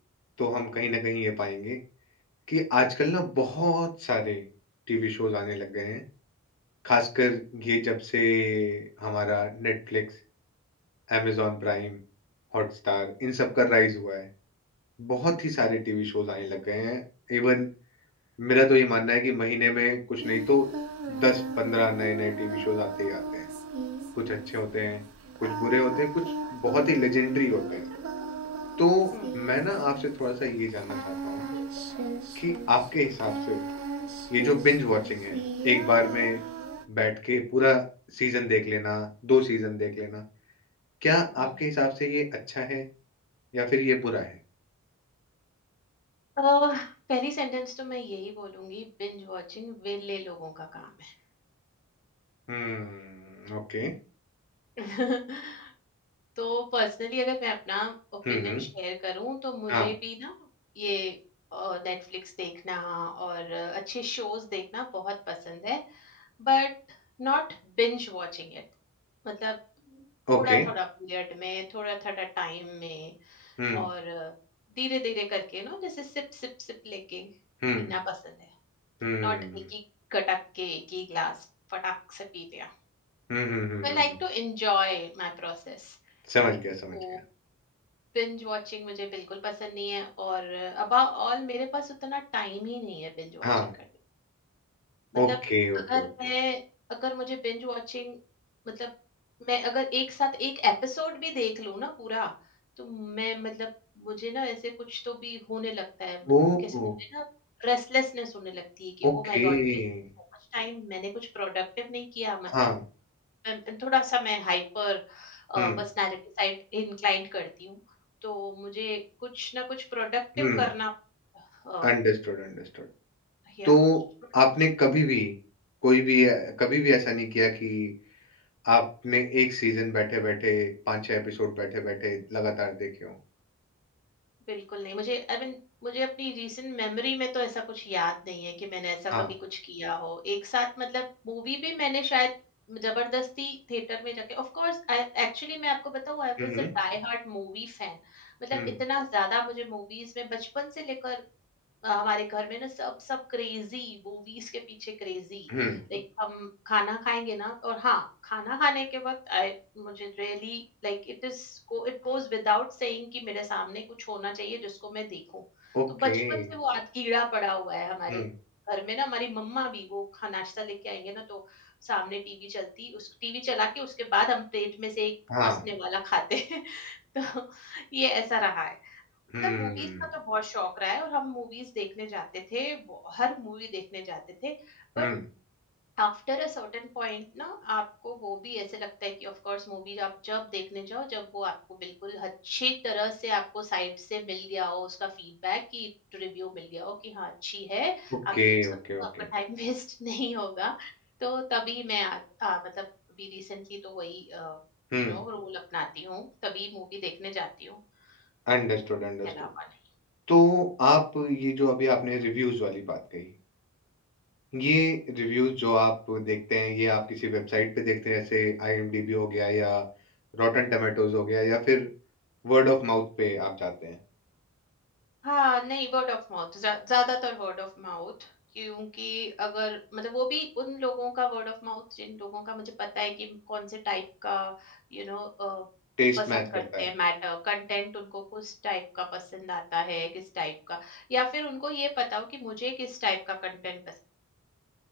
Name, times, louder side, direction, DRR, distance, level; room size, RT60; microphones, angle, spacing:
voice 1, 0.4-1.8 2.5-4.4 4.9-6.0 6.8-10.1 11.1-12.0 12.5-14.2 15.0-17.0 17.3-17.7 18.4-20.7 21.1-23.4 24.1-25.0 25.4-26.2 26.5-27.8 28.8-31.5 32.3-33.6 34.3-35.4 35.6-36.4 36.9-37.8 38.1-40.2 41.0-42.9 43.5-44.3 52.5-53.9 58.3-58.6 59.7-59.9 70.3-70.7 73.6-73.9 77.6-77.9 79.0-79.6 83.3-84.0 86.3-87.0 93.4-93.7 95.1-96.1 106.3-106.9 109.0-110.0 112.5-112.8 115.6-115.8 120.4-120.6 121.8-122.9 123.6-124.0 124.3-125.3 125.8-127.9 128.6-133.1 139.1-139.3 146.4-146.7 148.5-148.7 155.5-155.8 165.7-166.4 168.1-168.3 175.3-175.6 179.3-180.0 185.0-185.2 198.4-199.3 204.9-205.2 208.5-209.3 210.3-213.3 214.5-219.8 220.3-221.9 222.4-224.0 236.0-236.9, left 2 dB, 70° left, 3 dB, 0.8 m, -26 dB
Singing, 20.2-36.9, right 4 dB, 75° right, 0.4 m, -35 dB
voice 2, 46.4-51.1 52.7-52.8 54.8-55.7 56.4-57.9 58.3-60.3 60.8-61.2 61.5-66.7 67.2-68.6 69.2-69.6 70.3-74.3 74.8-76.5 76.8-77.3 77.8-78.3 79.2-79.4 79.7-79.8 80.1-81.3 81.7-82.7 83.8-86.0 86.9-87.2 88.1-93.5 95.2-95.4 95.9-96.6 96.9-98.2 98.7-98.9 99.4-102.3 102.8-103.7 104.0-104.6 104.9-106.3 107.1-107.2 107.6-109.5 110.5-112.5 113.4-117.8 118.2-120.9 121.3-121.9 123.6-123.7 134.5-142.3 142.7-151.2 151.8-165.4 165.9-168.2 168.7-175.1 175.4-179.0 179.3-182.2 182.5-185.1 186.0-198.5 199.0-200.9 201.2-202.8 203.2-204.6 205.1-207.8 209.2-209.7 225.2-228.3 228.5-235.7 236.2-244.0, left 4 dB, 40° left, 4 dB, 0.5 m, -32 dB
4.0 x 2.7 x 2.4 m, 0.33 s
head